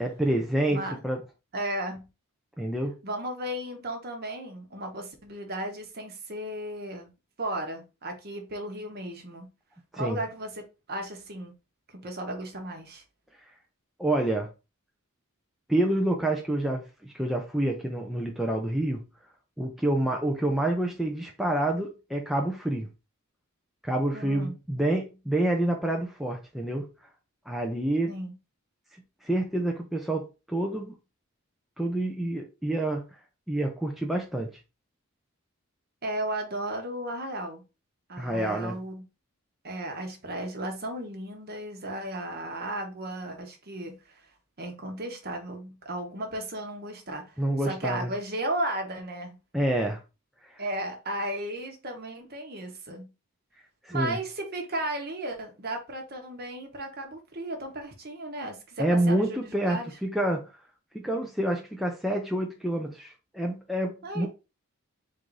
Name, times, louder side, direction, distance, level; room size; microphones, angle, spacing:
voice 1, 0.0-1.2 2.6-3.0 9.9-10.2 14.0-14.5 15.7-19.0 19.6-22.9 23.8-26.9 27.5-28.1 29.2-30.9 31.8-33.0 33.5-34.6 38.2-38.8 47.4-48.1 49.5-50.0 50.4-50.6 53.8-54.2 58.8-60.6 60.9-64.3, right 1 dB, ahead, 0.5 m, -28 dB
voice 2, 0.7-1.0 1.5-2.1 3.0-7.1 7.4-9.5 9.9-11.5 11.9-13.0 24.1-24.5 28.1-28.3 36.0-37.6 38.1-39.0 39.6-44.3 44.6-49.4 50.6-53.1 53.9-59.9 64.0-64.3, right 1 dB, 45° right, 1.1 m, -35 dB
3.8 x 2.6 x 4.7 m
head